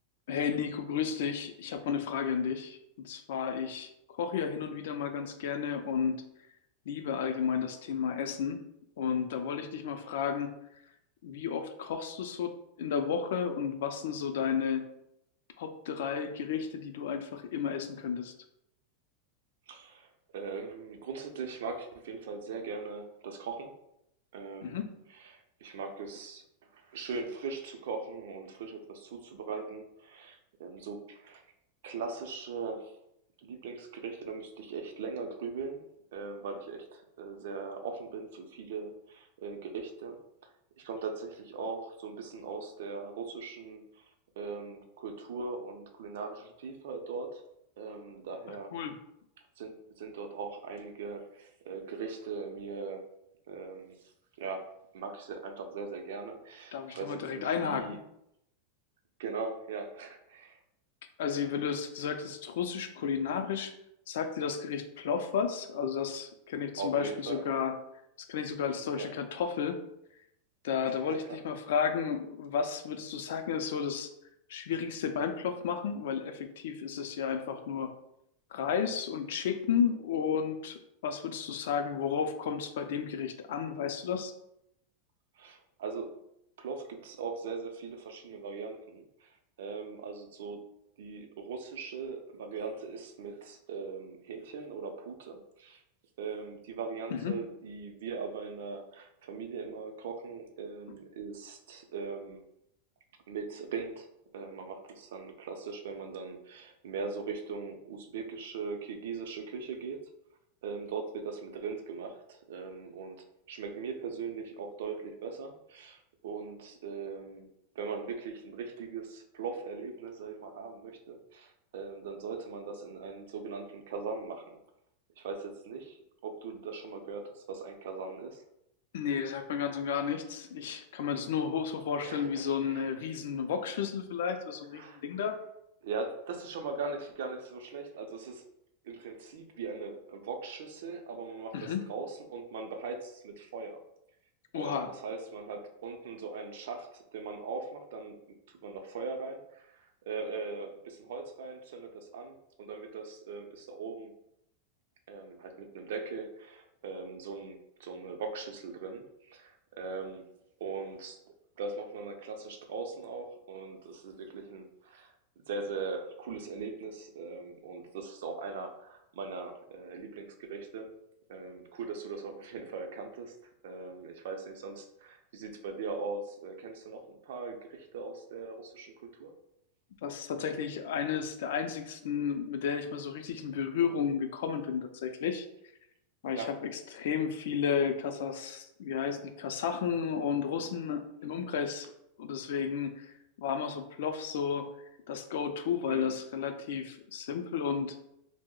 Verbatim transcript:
Hey Nico, grüß dich. Ich habe mal eine Frage an dich. Und zwar, ich koche ja hin und wieder mal ganz gerne und liebe allgemein das Thema Essen. Und da wollte ich dich mal fragen, wie oft kochst du so in der Woche und was sind so deine Top drei Gerichte, die du einfach immer essen könntest? Ähm, grundsätzlich mag ich auf jeden Fall sehr gerne das Kochen. Ähm, Mhm. Ich mag es schön frisch zu kochen und frisch etwas zuzubereiten. Ähm, so klassische Lieblingsgerichte, da müsste ich echt länger grübeln, äh, weil ich echt äh, sehr offen bin für viele äh, Gerichte. Ich komme tatsächlich auch so ein bisschen aus der russischen ähm, Kultur und kulinarischen Vielfalt dort. Ähm, Ja, daher cool. sind, sind dort auch einige äh, Gerichte mir, ähm, ja, mag ich sehr, einfach sehr, sehr gerne. Darf ich Ich da weiß mal jetzt direkt nicht, wie, einhaken? genau, ja. Also, wenn du es gesagt hast, russisch kulinarisch, sagt dir das Gericht Plov was? Also, das kenne ich zum Auf jeden Beispiel Fall. sogar, das kenne ich sogar als deutsche Ja. Kartoffel. Da, da wollte ich dich mal fragen, was würdest du sagen, ist so das Schwierigste beim Plov machen? Weil effektiv ist es ja einfach nur Reis und Chicken. Und was würdest du sagen, worauf kommt es bei dem Gericht an? Weißt du das? Also Plov gibt es auch sehr, sehr viele verschiedene Varianten. Ähm, also so die russische Variante ist mit ähm, Hähnchen oder Pute. Ähm, die Variante, Mhm. die wir aber in der Familie immer kochen, ähm, ist ähm, mit Rind. Äh, man macht es dann klassisch, wenn man dann mehr so Richtung usbekische, kirgisische Küche geht. Ähm, dort wird das mit Rind gemacht ähm, und schmeckt mir persönlich auch deutlich besser. Und ähm, wenn man wirklich ein richtiges Plov-Erlebnis, sag ich mal, haben möchte, ähm, dann sollte man das in einem sogenannten Kasan machen. Ich weiß jetzt nicht, ob du das schon mal gehört hast, was ein Kasan ist. Nee, sagt mir ganz und gar nichts. Ich kann mir das nur so vorstellen wie so eine riesen Wokschüssel vielleicht, oder so ein riesen Ding da. Ja, das ist schon mal gar nicht, gar nicht so schlecht. Also es ist im Prinzip wie eine Wokschüssel, aber man macht das Mhm. draußen und man beheizt es mit Feuer. Ähm, das Oha. heißt, man hat unten so einen Schacht, den man aufmacht, dann tut man noch Feuer rein, äh, äh, bisschen Holz rein, zündet das an und dann wird das äh, bis da oben ähm, halt mit einem Deckel ähm, so, ein, so eine Wokschüssel drin. Ähm, und das macht man dann klassisch draußen auch und das ist wirklich ein sehr, sehr cooles Erlebnis ähm, und das ist auch einer meiner äh, Lieblingsgerichte. Ähm, cool, dass du das auch auf jeden Fall kanntest. Ähm, ich weiß nicht, sonst, wie sieht es bei dir aus? Äh, kennst du noch ein paar Gerichte aus der russischen Kultur? Das ist tatsächlich eines der einzigsten, mit der ich mal so richtig in Berührung gekommen bin tatsächlich. Weil ich habe Ja, extrem viele Kasachs, wie heißen die, Kasachen und Russen im Umkreis. Und deswegen war immer so Plov so das Go-To, weil das relativ simpel und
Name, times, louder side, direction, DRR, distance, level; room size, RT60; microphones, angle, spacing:
voice 1, 0.3-3.9 4.2-6.3 6.9-8.6 9.0-10.5 11.2-14.9 15.6-18.3 24.6-24.9 48.7-48.9 56.7-58.0 61.2-63.7 64.1-67.7 68.2-69.8 70.6-74.1 74.5-77.9 78.5-84.3 97.1-97.4 128.9-135.4 141.5-141.8 144.5-144.9 180.0-185.4 186.2-191.9 192.2-193.1 193.4-194.7 195.1-198.0, left 7 dB, 75° left, 8 dB, 0.4 m, -32 dB
voice 2, 19.7-23.7 24.3-24.9 25.1-31.4 31.8-33.0 33.4-35.8 36.1-40.5 40.8-44.0 44.4-47.4 47.8-48.7 49.6-53.0 53.5-53.9 54.4-54.7 54.9-58.0 59.2-60.6 66.8-67.4 69.0-69.1 70.8-71.2 85.4-86.1 86.6-90.7 91.0-95.8 96.2-102.4 103.3-104.1 104.3-110.1 110.6-113.2 113.5-117.5 117.8-124.6 125.2-128.4 131.1-131.2 132.0-132.9 134.7-135.0 135.8-138.4 138.8-143.8 144.5-148.2 148.5-154.1 155.1-160.2 160.6-161.2 161.6-165.1 165.5-170.9 171.3-178.9 179.2-179.3 186.4-186.5 195.9-196.1, right 4 dB, 75° right, 5 dB, 0.5 m, -40 dB
2.7 x 2.0 x 3.7 m, 0.79 s
supercardioid pair, 170°, 0 cm